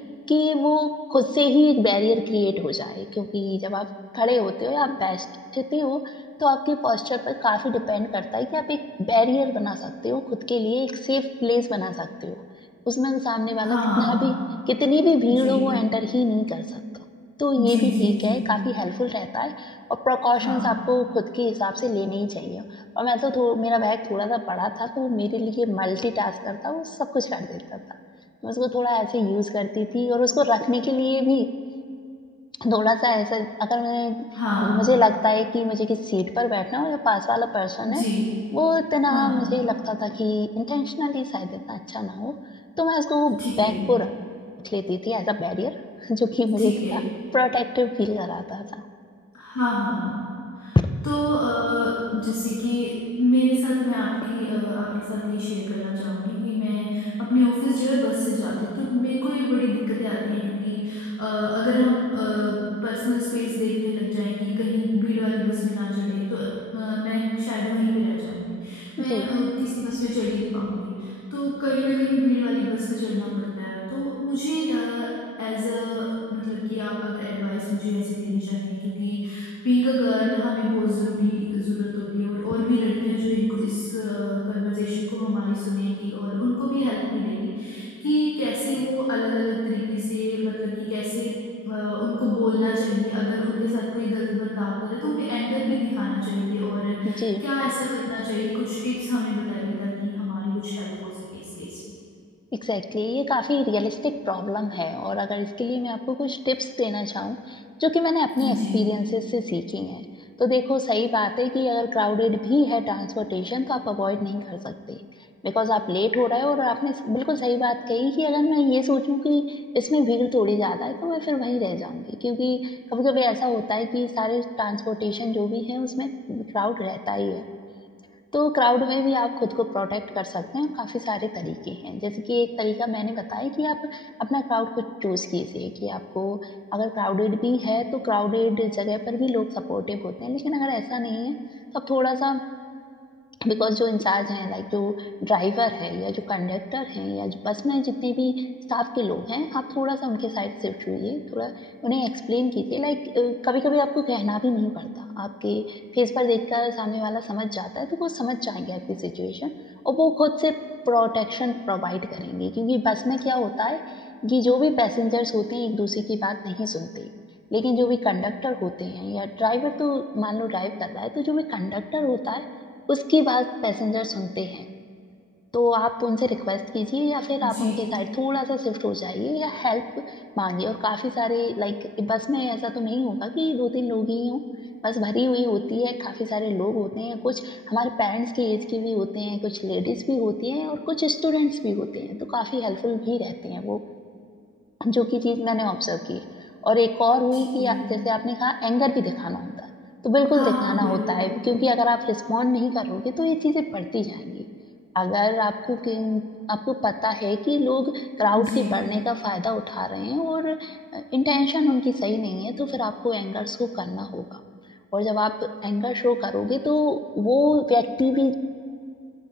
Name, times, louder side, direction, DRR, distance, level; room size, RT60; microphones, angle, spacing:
voice 1, 0.3-3.9 4.1-5.3 5.5-8.8 9.1-12.4 12.9-14.3 14.7-16.8 17.4-19.8 20.1-27.8 28.4-31.5 32.6-34.2 34.6-38.0 38.5-42.3 42.8-44.1 44.6-45.7 46.0-47.0 47.3-48.8 69.1-69.3 97.0-97.4 102.6-110.0 110.4-115.0 115.4-127.4 128.3-134.7 135.0-141.3 141.9-142.4 143.4-159.5 159.8-160.5 160.9-163.8 164.2-167.1 167.5-172.4 172.9-174.6 175.5-179.8 180.1-184.4 184.8-193.8 194.8-196.2 196.6-199.5 200.0-204.4 204.9-206.2 206.5-214.4 214.9-215.3 215.6-218.3, left 2 dB, 15° left, 11 dB, 0.3 m, -24 dB
voice 2, 13.6-14.3 15.3-15.6 17.6-18.5 20.4-20.7 34.3-34.9 37.9-38.3 39.0-39.4 43.4-43.9 46.6-46.9 49.3-50.2 50.6-50.8 51.0-75.1 75.4-91.3 91.7-101.8 108.4-108.9 177.4-177.7 197.6-197.9 200.3-201.2 208.3-208.8, left 1 dB, 70° left, -5 dB, 1.6 m, -25 dB
13.5 x 6.7 x 4.2 m, 2.3 s
wide cardioid pair, 100°, 30 cm